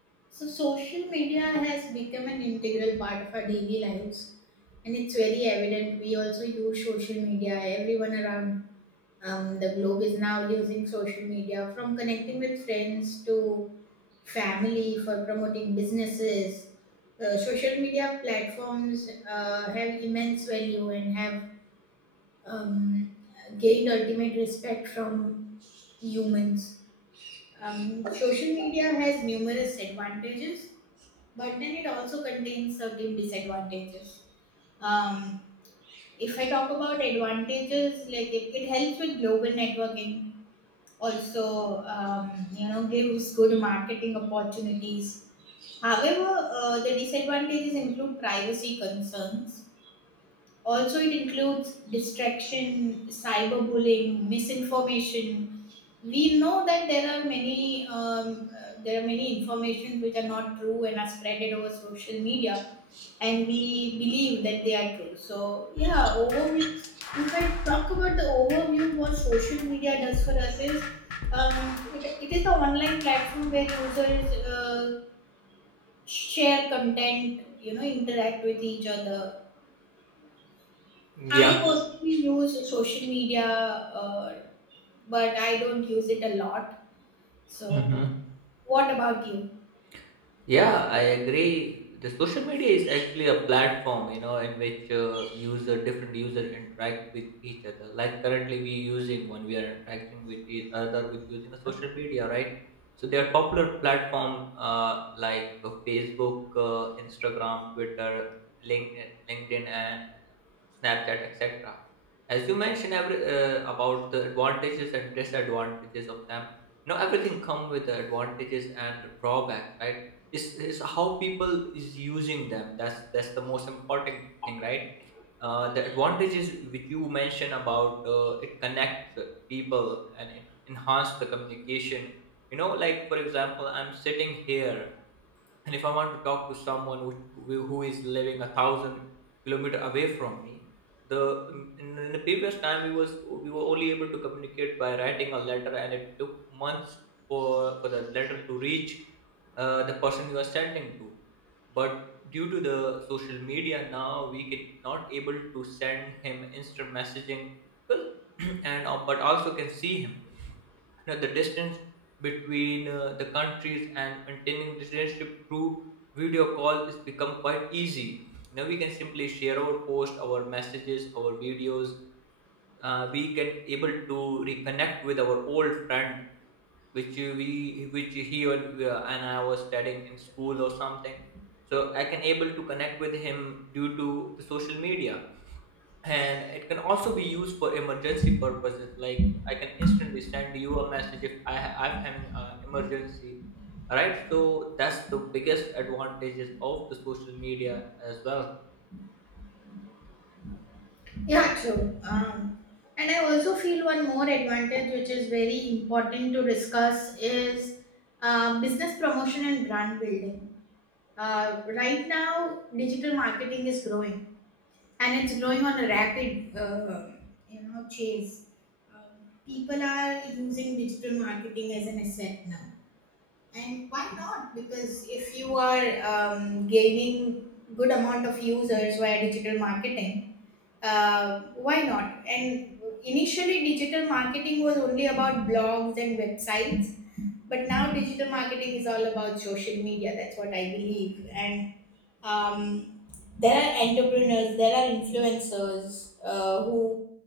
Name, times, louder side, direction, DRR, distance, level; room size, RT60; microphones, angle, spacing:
voice 1, 0.3-4.2 4.8-8.6 9.2-13.6 14.3-16.6 17.2-21.4 22.4-23.0 23.4-25.3 26.0-26.7 27.6-30.7 31.3-34.0 34.8-35.3 36.2-40.2 41.0-45.1 45.8-49.4 50.6-51.6 51.8-55.4 56.0-62.6 63.2-66.7 67.1-70.8 71.3-74.9 76.1-77.3 77.6-79.3 81.3-84.4 85.1-86.6 87.5-88.0 88.7-89.4 188.2-188.3 189.2-189.3 189.8-190.0 190.2-190.4 190.7-190.8 192.7-192.8 197.6-197.8 198.9-199.0 199.7-199.8 200.4-200.5 201.1-202.5 203.0-207.7 208.2-210.5 211.2-214.2 215.0-217.0 217.5-218.2 218.9-219.1 219.5-222.7 223.5-230.2 230.8-236.8 237.2-241.6 242.2-242.8 243.3-246.9, equal, ahead, -1 dB, 0.4 m, -28 dB
voice 2, 27.2-28.2 35.9-36.1 36.4-36.5 45.5-45.8 63.0-63.1 65.9-66.0 71.4-71.5 72.0-72.1 81.2-81.8 84.7-84.8 87.7-88.2 89.9-90.0 90.5-102.6 103.0-108.3 108.6-110.0 110.8-111.8 112.3-116.5 116.9-120.0 120.3-124.9 125.4-130.4 130.7-132.1 132.5-134.9 135.7-139.0 139.5-140.6 141.1-147.0 147.3-149.0 149.6-151.1 151.7-157.5 157.9-160.5 161.1-161.8 162.2-165.9 166.2-168.2 168.5-172.0 172.8-176.2 176.9-181.2 181.7-185.2 186.0-189.2 189.5-189.9 190.3-193.3 193.9-198.5, right 5 dB, 60° right, 5 dB, 0.8 m, -30 dB
sound 1, 65.8-69.7 70.1-74.5, left 2 dB, 70° left, 0.7 m, -30 dB
7.4 x 2.5 x 2.7 m, 0.64 s
omnidirectional pair, 1.7 m